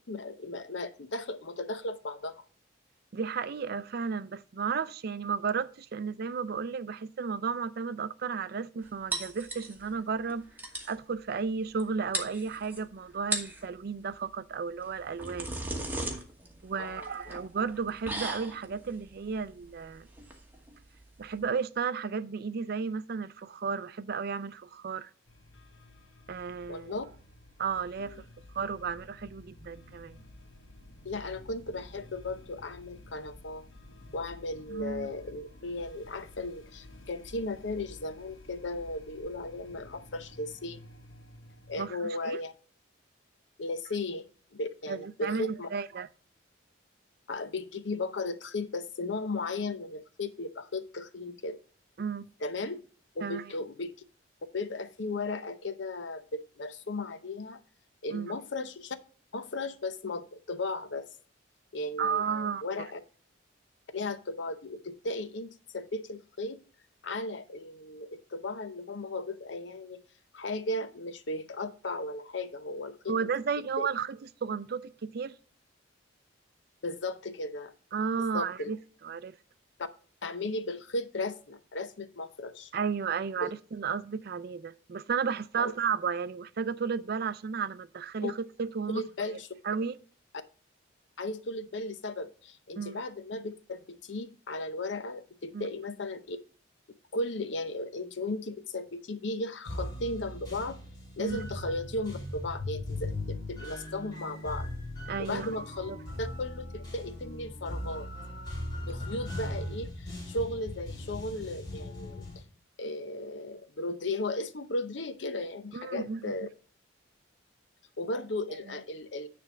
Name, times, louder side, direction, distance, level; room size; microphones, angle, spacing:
voice 1, 0.1-2.4 16.8-17.3 26.7-27.1 28.0-28.2 31.0-33.7 34.1-40.8 41.7-42.5 43.6-44.3 44.5-45.7 47.3-51.6 52.4-52.8 53.2-53.9 54.5-57.6 58.0-59.0 59.3-61.1 61.7-63.0 63.9-66.6 67.0-70.0 70.3-73.3 73.8-73.9 76.8-77.7 78.2-78.7 79.8-79.9 80.2-82.7 83.4-83.5 85.6-85.7 88.2-88.3 88.9-89.5 91.2-96.4 97.1-100.8 101.2-104.7 105.2-105.9 106.2-108.1 108.9-112.2 112.8-116.5 118.0-119.3, left 2 dB, 65° left, 0.7 m, -36 dB
voice 2, 3.1-10.4 10.9-15.5 16.6-20.1 21.2-25.1 26.3-26.9 27.6-28.1 28.5-30.2 34.7-35.1 41.8-42.4 44.9-46.1 52.0-52.3 53.2-53.4 58.1-58.3 62.0-62.6 73.1-75.3 77.9-78.8 79.0-79.3 82.7-89.4 89.6-89.9 92.8-93.0 95.5-95.7 101.2-101.4 105.1-105.5 105.9-106.0 115.7-116.3, right 6 dB, 55° right, 0.4 m, -33 dB
sound 1, 9.1-10.0 10.3-10.4 10.6-11.0 11.8-11.9 12.1-12.8 13.2-13.6 14.8-21.5, right 2 dB, 10° right, 1.2 m, -37 dB
sound 2, 25.3-41.9, left 1 dB, 85° left, 1.0 m, -52 dB
sound 3, 99.7-112.4, left 1 dB, 20° left, 2.4 m, -39 dB
9.8 x 3.4 x 6.1 m
head